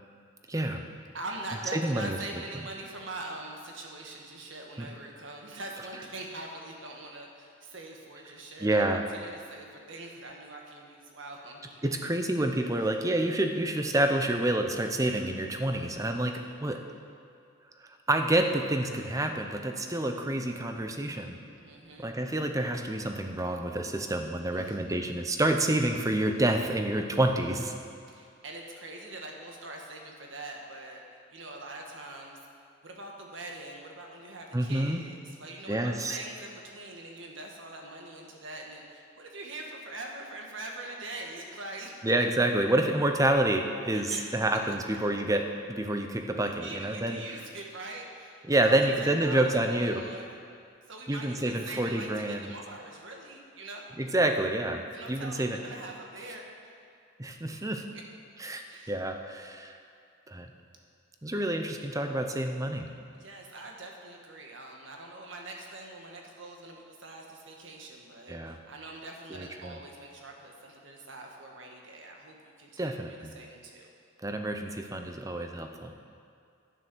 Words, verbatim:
Yeah, I'm not saving definitely money not is a saving big any thing. money for my um situation just yet Mm. whenever it comes. That's one thing I really don't wanna save for just yet. I'll Yeah. continue to save for things that I know I can use while I'm It's here. crazy when people are like, "Yeah, you should you should establish your will and start saving in your twenties," and I'm like, "What?" I get that things could happen, but that's still a crazy conversation. Mhm. Like, I feel like there has to be something wrong with the system when the recommendation is start saving for your death in your twenties. And it's crazy that, like, we'll start saving for that, but, you know, a lot of times, what about the wedding? What about when you have the Mhm. kids? Like, you know, what about the Yes. things in between? And then you invest all that money into that, and then what if you're here for forever for and forever and a day? Like Yeah, exactly. What if immortality is happens before you get before you kick the bucket, you Yeah, know? before you Then use it, right? Yeah, All the then then the joke's technology on is you. gone. So we You've might been as well be saving saving forty into the grand. Mars, really, you know? Exactly, yeah. So don't You've been tell me what saving you're gonna have up there. Yeah. But it was a really interesting talk about saving money. Yes, I definitely agree. Um, I don't know what my next thing or my next goal is gonna be besides this vacation, but Yeah. I know I'm definitely Very gonna true. always make sure I put something to the side for a rainy day. I hope you continue to do the Definitely. same too. That emergency fund is always helpful.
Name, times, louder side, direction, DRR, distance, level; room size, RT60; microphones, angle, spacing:
voice 1, 0.5-0.8 1.7-2.2 4.8-4.9 8.6-9.0 11.8-16.8 18.1-21.4 22.0-27.7 34.5-35.0 35.7-36.2 42.0-47.2 48.5-50.0 51.1-52.5 54.0-54.8 55.1-55.6 57.2-57.8 58.4-59.8 60.3-60.5 61.2-62.9 68.3-68.6 69.3-69.8 72.8-73.3 74.2-75.9, right 1 dB, 15° right, 5 dB, 0.6 m, -28 dB
voice 2, 1.1-11.9 21.6-22.1 24.5-24.8 28.1-31.0 31.3-32.4 32.8-42.0 43.9-44.4 46.4-50.3 50.9-54.0 54.8-56.7 57.9-58.0 58.7-58.9 63.1-73.9, right 2 dB, 60° right, 1 dB, 1.6 m, -43 dB
11.0 x 9.6 x 6.2 m, 2.4 s
head